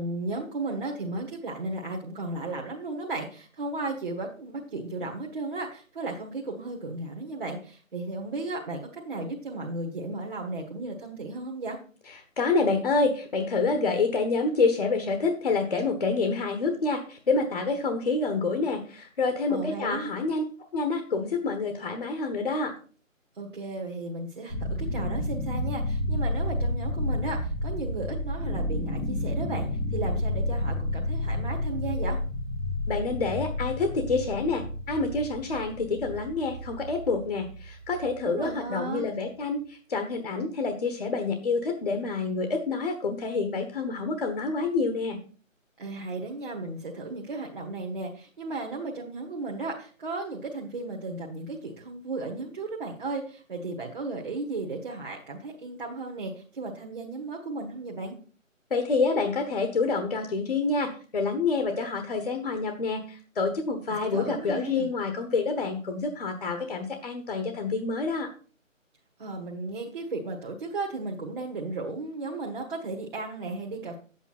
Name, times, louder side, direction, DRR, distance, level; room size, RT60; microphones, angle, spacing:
voice 1, 0.0-11.8 19.5-20.1 23.3-32.2 38.2-39.1 45.8-58.2 64.1-64.9 69.2-74.0, right 3 dB, 40° right, -1 dB, 1.5 m, -35 dB
voice 2, 12.4-20.4 20.7-22.7 32.9-45.2 58.7-68.3, left 4 dB, 40° left, 7 dB, 1.2 m, -27 dB
sound 1, 24.5-38.5, left 1 dB, 5° left, 0.8 m, -31 dB
9.2 x 8.2 x 4.2 m, 0.39 s
figure-of-eight pair, 155°, 40 cm